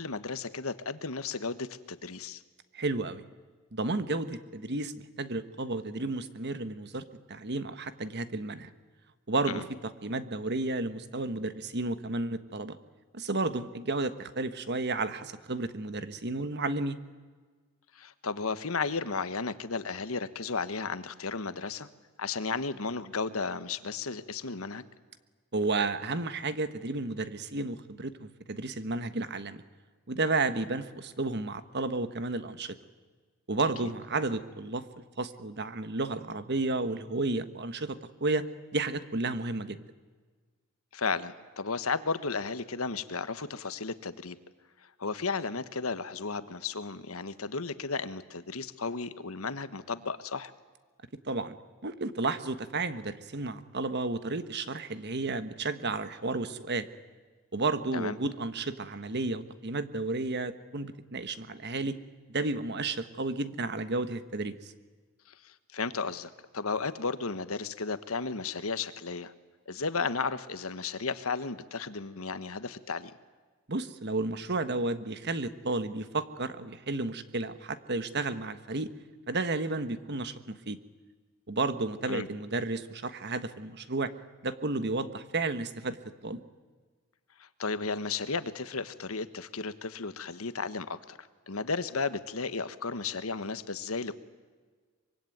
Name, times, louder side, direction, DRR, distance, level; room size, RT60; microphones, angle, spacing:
voice 1, 0.0-2.4 9.5-9.6 17.9-21.9 22.2-24.8 33.8-33.9 40.9-44.4 44.8-50.5 57.9-58.1 65.3-69.3 69.7-73.1 82.1-82.3 87.4-91.2 91.5-94.2, left 4 dB, 75° left, 13 dB, 1.3 m, -34 dB
voice 2, 2.7-3.2 3.7-8.7 9.3-9.6 10.0-12.8 13.1-17.0 25.5-29.6 30.1-32.8 33.5-34.8 35.2-38.4 38.7-39.8 51.3-51.5 51.8-56.9 57.5-62.0 62.3-64.7 73.7-78.9 79.3-80.8 81.5-84.1 84.4-86.0 86.2-86.4, right 3 dB, 50° right, 11 dB, 1.4 m, -32 dB
24.5 x 23.5 x 9.4 m, 1.4 s
head